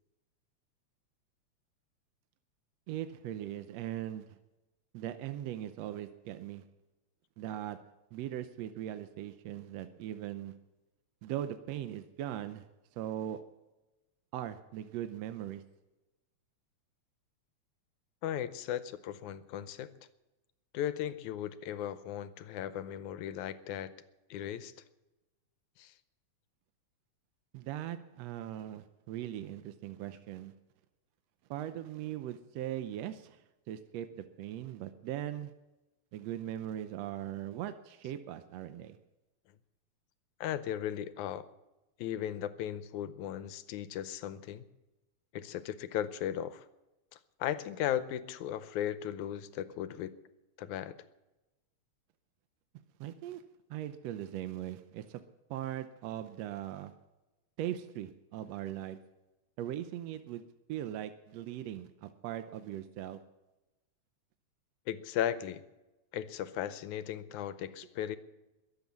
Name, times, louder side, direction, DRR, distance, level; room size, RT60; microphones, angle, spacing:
voice 1, 2.9-4.4 4.9-6.6 7.4-7.8 8.1-10.5 11.2-12.7 12.9-13.4 14.3-15.6 27.5-30.5 31.5-35.5 36.1-39.0 53.0-53.4 53.7-55.2 55.5-56.9 57.6-59.0 59.6-60.4 60.7-63.2, right 12 dB, 75° right, 10 dB, 1.7 m, -39 dB
voice 2, 18.2-19.9 20.7-23.9 24.3-24.7 25.8-25.9 40.4-41.5 42.0-44.7 45.3-46.7 47.4-50.1 50.6-50.9 64.9-65.6 66.1-68.2, left 10 dB, 85° left, 13 dB, 2.2 m, -36 dB
21.5 x 8.0 x 7.2 m, 1.0 s
omnidirectional pair, 3.4 m